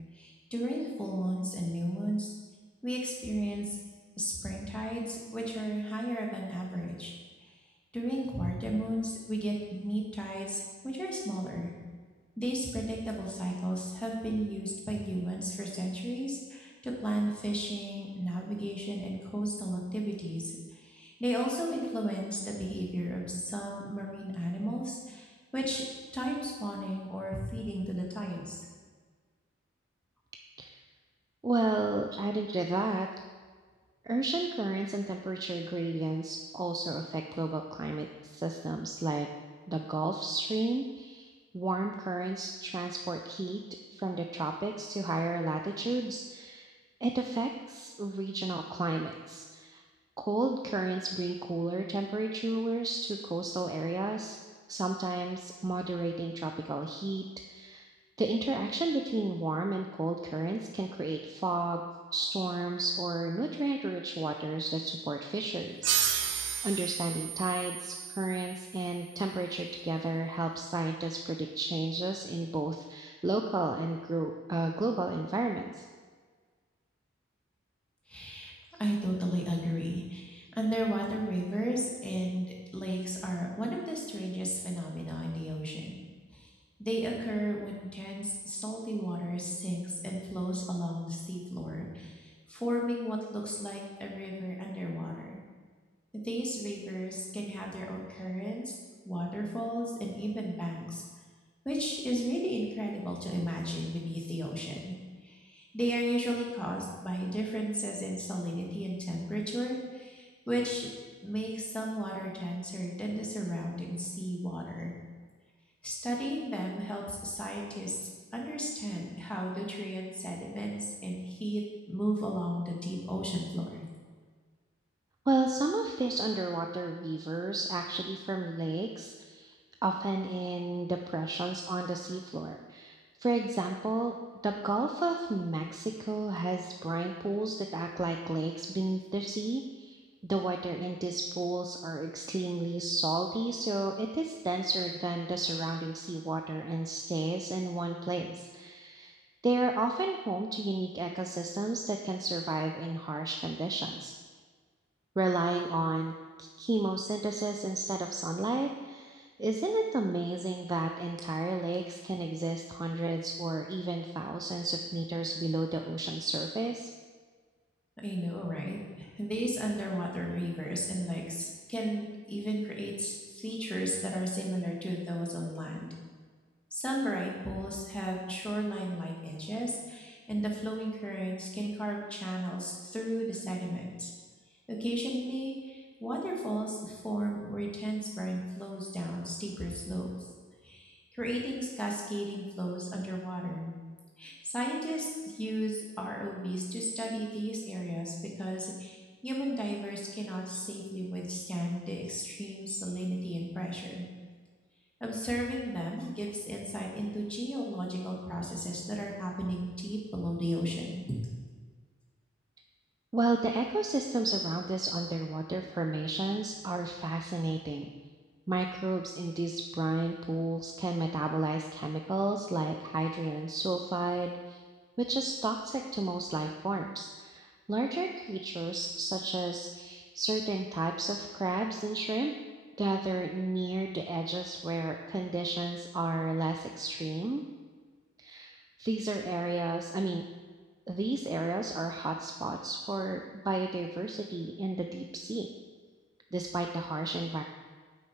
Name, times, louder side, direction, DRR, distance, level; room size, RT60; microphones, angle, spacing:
voice 1, 0.1-2.3 2.8-3.8 4.2-7.1 7.9-11.7 12.4-25.8 26.1-28.6 78.1-86.0 86.3-86.5 86.8-95.4 96.2-98.7 99.0-101.0 101.6-104.9 105.2-110.9 111.2-114.9 115.8-121.6 121.9-123.8 168.0-175.9 176.7-184.1 184.7-190.3 190.6-193.7 194.2-204.1 205.0-211.0, equal, 5° left, -2 dB, 1.4 m, -34 dB
voice 2, 31.4-33.1 34.0-39.3 39.7-43.6 43.9-46.7 47.0-49.8 50.2-54.4 54.7-57.2 57.5-57.9 58.2-75.9 125.3-129.5 129.8-134.1 134.4-149.2 149.4-154.1 155.2-156.1 156.4-166.9 213.1-217.9 218.5-224.6 225.0-232.3 232.8-237.4 238.2-240.2 240.9-245.5 246.3-247.4, right 2 dB, 20° right, 4 dB, 0.3 m, -33 dB
sound 1, 65.8-69.1, right 9 dB, 65° right, 0.6 m, -33 dB
8.8 x 6.4 x 4.5 m, 1.5 s
head